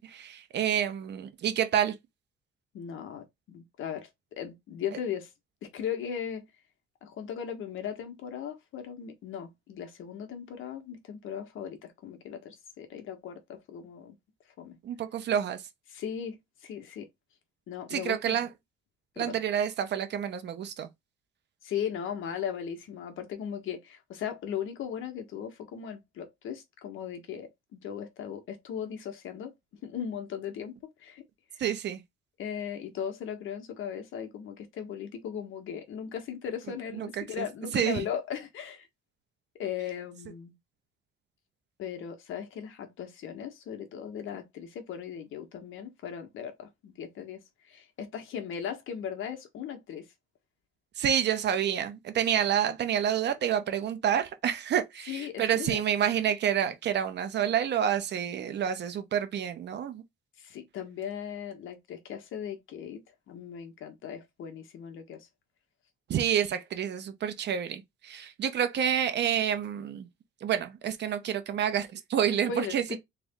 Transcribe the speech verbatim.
Em, ¿y qué tal? No, a ver, eh, diez de diez. Creo que junto con la primera temporada fueron mi- no, y la segunda temporada, mis temporadas favoritas, como que la tercera y la cuarta fue como fome. Un poco flojas. Sí, sí, sí. No, me Sí, creo que gusta, la, la perdón. anterior a esta fue la que menos me gustó. Sí, no, mala, malísima. Aparte como que, o sea, lo único bueno que tuvo fue como el plot twist, como de que Joe estuvo, estuvo disociando un montón de tiempo. Sí, sí. Eh, y todo se lo creó en su cabeza y como que este político como que nunca se interesó en Nunca, él, ni nunca siquiera, existe. nunca le Sí. habló. Sí. Em, pero sabes que las actuaciones, sobre todo de las actrices, bueno, y de Joe también, fueron de verdad diez de diez. Estas gemelas, que en verdad es una actriz. Sí, yo sabía. Tenía la, tenía la duda, te iba a preguntar, Sí, es pero sí, me una. imaginé que era, que era una sola y lo hace, lo hace súper bien, ¿no? Sí, también la actriz que hace de Kate, a mí me encanta, es buenísima en lo que hace. Sí, esa actriz es súper chévere. Yo creo que, em, bueno, es que no quiero que me hagas spoiler porque Spoiler. sí.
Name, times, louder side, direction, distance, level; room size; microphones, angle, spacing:
voice 1, 0.0-2.0 14.8-15.6 17.9-18.5 19.2-20.9 31.6-32.0 36.9-37.4 37.7-38.0 51.0-60.0 66.1-70.1 70.4-73.0, right 9 dB, 55° right, 0.9 m, -28 dB
voice 2, 2.7-5.3 5.6-6.4 7.0-14.2 14.6-14.8 15.9-17.1 17.7-18.4 19.2-19.4 21.6-29.5 29.8-31.2 32.4-38.9 39.6-40.5 41.8-50.1 55.1-55.8 60.4-63.0 63.3-65.3 72.5-73.0, left 8 dB, 70° left, 1.3 m, -38 dB
3.8 x 3.4 x 3.6 m
cardioid pair, 130°, 21 cm